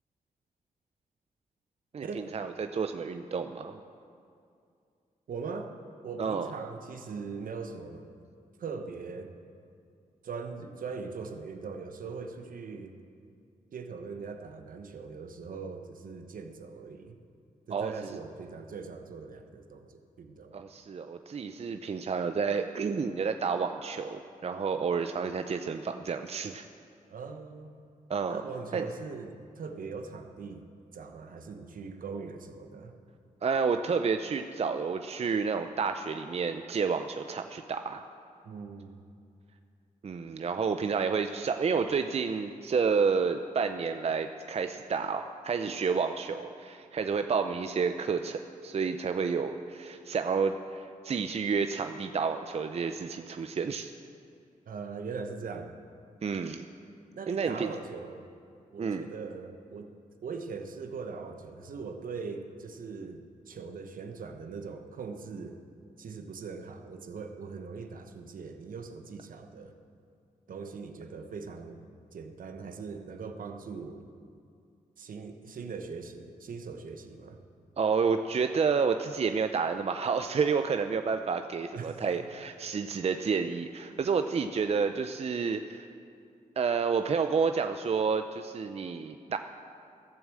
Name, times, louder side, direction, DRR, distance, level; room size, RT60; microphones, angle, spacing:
voice 1, 1.9-3.8 6.2-6.5 17.7-18.2 20.5-26.6 28.1-28.4 28.7-28.9 33.4-38.1 40.0-53.9 56.2-56.6 57.3-57.7 58.8-59.1 77.8-85.9 86.6-89.4, right 5 dB, 45° right, 7 dB, 0.5 m, -30 dB
voice 2, 5.3-5.7 6.0-8.1 8.6-9.3 10.2-12.9 13.7-17.2 17.7-20.5 27.1-27.8 28.3-30.6 30.9-33.0 38.4-39.0 54.7-55.7 57.1-58.2 58.7-59.9 60.2-65.6 66.0-69.8 70.5-71.9 72.1-74.1 75.0-77.4 81.7-82.0, right 5 dB, 75° right, 5 dB, 1.1 m, -41 dB
14.0 x 7.2 x 7.6 m, 2.4 s
cardioid pair, 65°, 15 cm